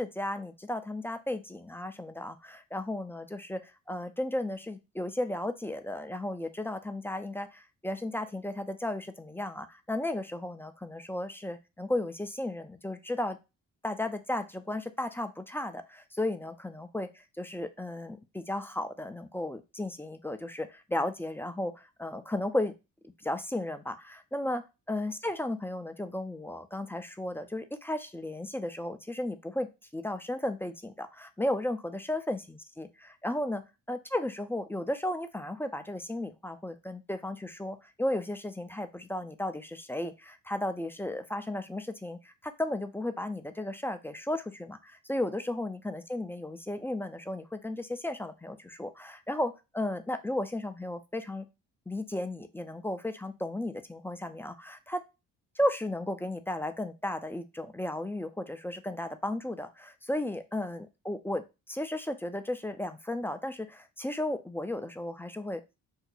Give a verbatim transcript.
家，你知道他们家背景啊什么的啊，然后呢，就是呃，真正的是有一些了解的，然后也知道他们家应该原生家庭对他的教育是怎么样啊，那那个时候呢，可能说是能够有一些信任的，就是知道大家的价值观是大差不差的，所以呢，可能会就是嗯比较好的能够进行一个就是了解，然后呃可能会比较信任吧。那么，呃，线上的朋友呢，就跟我刚才说的，就是一开始联系的时候，其实你不会提到身份背景的，没有任何的身份信息。然后呢，呃，这个时候有的时候你反而会把这个心里话会跟对方去说，因为有些事情他也不知道你到底是谁，他到底是发生了什么事情，他根本就不会把你的这个事儿给说出去嘛。所以有的时候你可能心里面有一些郁闷的时候，你会跟这些线上的朋友去说。然后，呃，那如果线上朋友非常理解你，也能够非常懂你的情况下面啊，他就是能够给你带来更大的一种疗愈，或者说是更大的帮助的。所以，嗯，我我其实是觉得这是两分的，但是其实我有的时候还是会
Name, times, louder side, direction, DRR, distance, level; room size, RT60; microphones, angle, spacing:
voice 1, 0.0-13.4 13.8-22.7 23.2-24.6 24.9-29.7 29.9-33.6 33.9-51.5 51.9-55.0 55.6-65.6, left 1 dB, 5° left, 8 dB, 0.4 m, -34 dB
2.8 x 2.1 x 3.9 m, 0.26 s
supercardioid pair, 60°, 37 cm